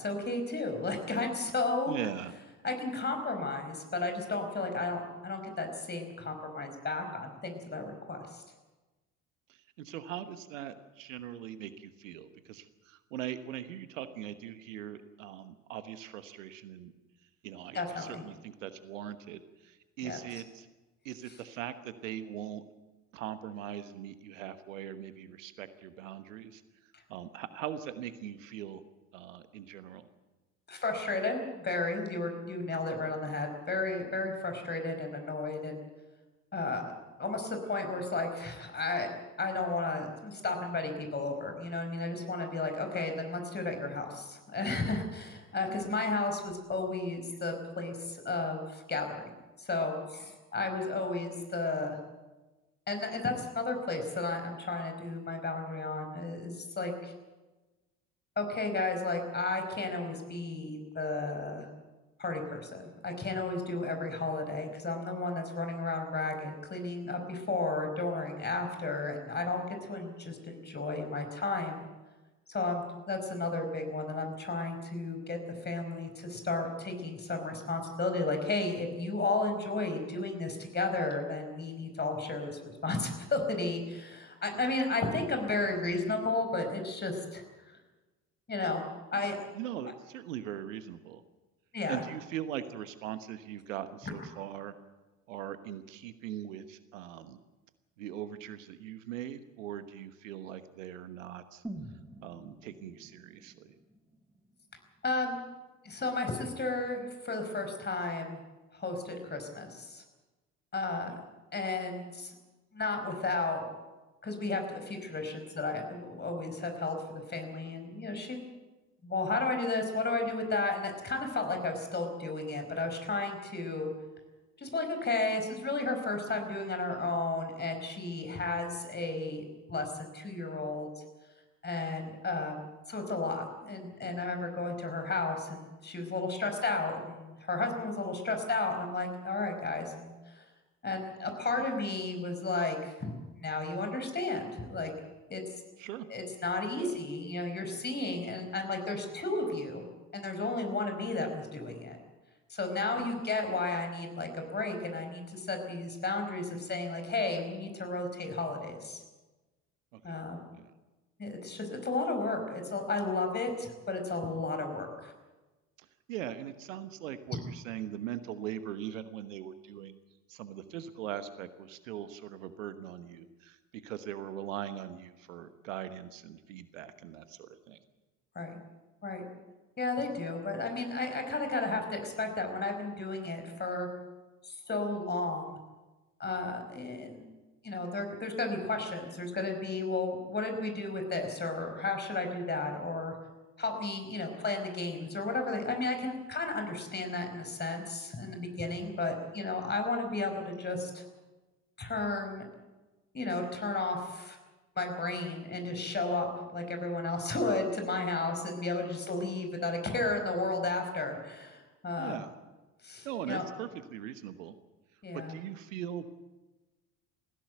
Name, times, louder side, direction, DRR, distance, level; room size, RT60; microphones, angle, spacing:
voice 1, 0.0-1.9 2.6-8.2 17.7-18.2 20.0-20.4 30.7-35.8 36.5-36.9 37.2-39.1 39.4-49.2 49.6-52.0 52.9-57.1 58.4-61.7 62.2-71.8 72.5-87.4 88.5-88.8 89.1-89.5 91.7-92.0 94.1-94.2 105.0-105.4 105.8-108.4 108.7-110.0 110.7-111.2 111.5-112.3 112.7-113.7 114.2-118.4 119.0-123.9 124.6-130.9 131.6-140.4 140.8-142.9 143.3-144.9 145.3-145.4 146.1-149.8 150.1-152.0 152.5-159.0 160.0-160.5 161.2-165.1 178.3-178.6 179.0-179.2 179.8-183.9 184.5-185.6 186.2-187.3 187.6-193.1 193.6-201.0 201.8-202.4 203.1-204.4 204.7-212.2 212.8-213.5 215.0-215.4, left 3 dB, 25° left, 6 dB, 5.0 m, -33 dB
voice 2, 1.9-2.3 9.5-16.9 17.4-20.7 21.0-22.6 23.1-26.6 27.1-28.8 29.1-30.1 45.7-46.0 84.5-84.6 89.1-91.2 91.9-94.7 95.3-97.4 98.0-101.6 102.2-103.7 111.1-111.2 141.6-141.7 145.8-146.1 146.8-146.9 152.9-153.1 159.9-160.2 160.5-160.7 166.1-170.0 170.3-173.6 173.8-177.8 212.0-212.3 213.0-214.5 215.1-216.1, right 11 dB, 75° right, 12 dB, 1.2 m, -41 dB
sound 1, 101.6-105.6 105.9-106.0, right 1 dB, 5° right, 1.7 m, -48 dB
20.5 x 16.0 x 9.1 m, 1.1 s
figure-of-eight pair, 60°, 39 cm